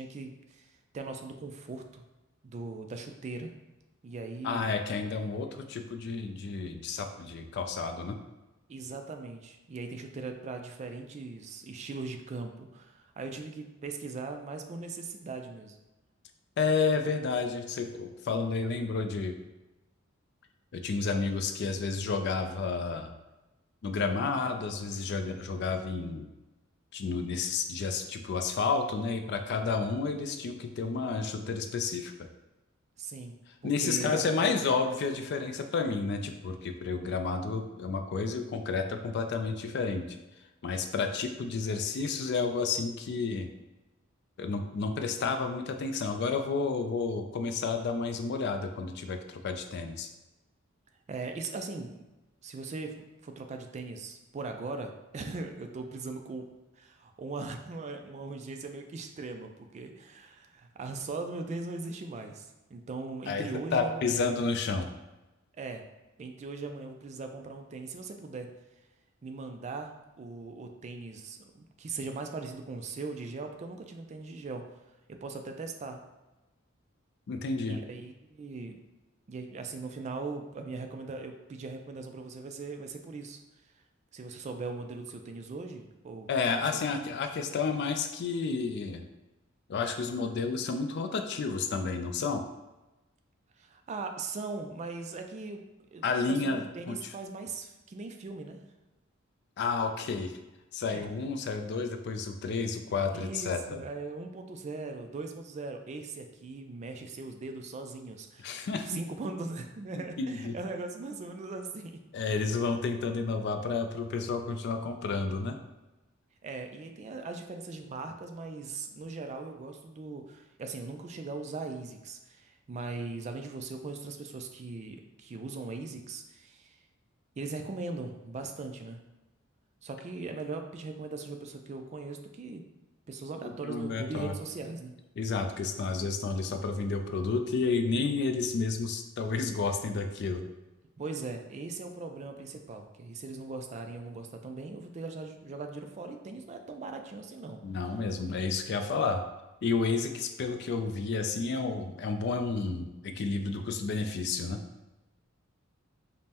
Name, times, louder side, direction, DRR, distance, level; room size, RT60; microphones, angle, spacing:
voice 1, 0.0-2.0 2.4-3.5 4.0-4.7 8.7-15.8 33.0-33.4 33.6-34.8 51.1-52.1 52.4-56.5 56.8-64.4 65.6-65.8 66.2-68.5 69.2-74.7 75.1-76.0 77.7-78.8 79.3-83.4 84.1-86.3 86.7-86.8 93.6-95.6 95.9-98.6 100.9-101.2 103.1-108.5 108.9-112.0 116.4-126.8 127.4-129.0 129.8-132.6 133.1-134.9 141.0-147.6, right 3 dB, 35° right, 5 dB, 0.3 m, -40 dB
voice 2, 4.4-8.2 16.6-19.3 20.7-23.1 23.8-26.2 26.9-32.3 33.6-40.1 40.6-43.5 44.4-50.1 63.3-64.9 77.3-77.8 86.3-89.0 89.7-92.4 96.0-97.0 99.6-100.4 100.7-103.8 108.4-109.0 110.2-110.6 112.1-115.6 133.4-134.3 135.2-140.4 147.6-149.2 149.6-154.6, left 4 dB, 55° left, 7 dB, 0.3 m, -31 dB
5.2 x 2.1 x 2.8 m, 1.0 s
head